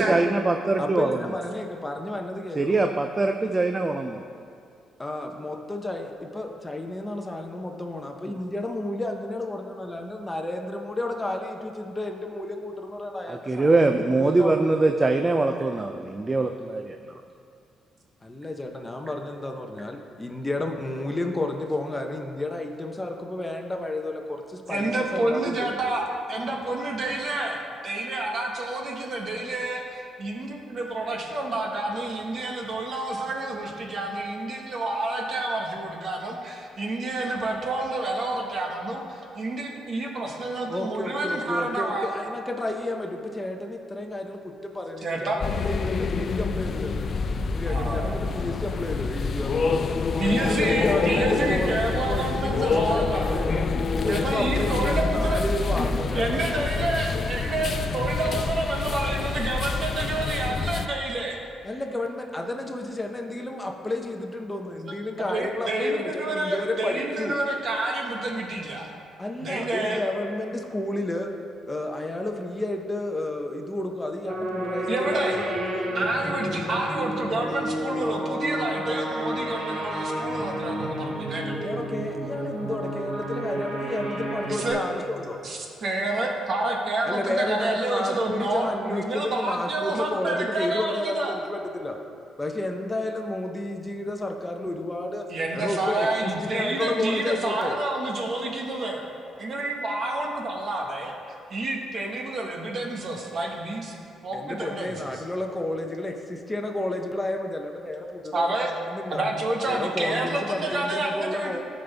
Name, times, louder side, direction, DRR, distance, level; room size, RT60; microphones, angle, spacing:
voice 1, 0.0-1.3 2.6-4.2 13.3-17.2, right 2 dB, 25° right, 5 dB, 0.5 m, -23 dB
voice 2, 0.8-2.8 3.4-3.5 5.0-14.6 18.2-25.7 40.7-47.1 47.5-49.8 50.2-53.6 53.9-56.6 61.6-67.4 69.2-71.3 71.7-75.9 81.6-85.4 87.0-92.0 92.4-95.2 95.5-97.8 104.3-109.3 109.6-111.6, left 2 dB, 15° left, 3 dB, 0.8 m, -31 dB
voice 3, 24.7-26.0 26.3-27.5 27.8-29.8 30.2-39.0 39.4-42.1 45.0-45.4 47.7-48.1 50.2-53.2 54.1-55.4 56.1-61.4 65.3-68.9 69.4-70.0 74.9-75.4 75.9-81.5 84.6-84.8 85.8-91.4 95.3-99.0 99.4-101.1 101.5-103.9 104.2-104.9 108.3-108.7 109.1-111.6, right 2 dB, 50° right, 0 dB, 1.5 m, -28 dB
sound 1, 45.4-60.9, left 4 dB, 50° left, 0.4 m, -27 dB
sound 2, 74.3-84.7, right 1 dB, 75° right, 2.1 m, -31 dB
13.5 x 5.3 x 3.4 m, 2.4 s
cardioid pair, 90°, 0 cm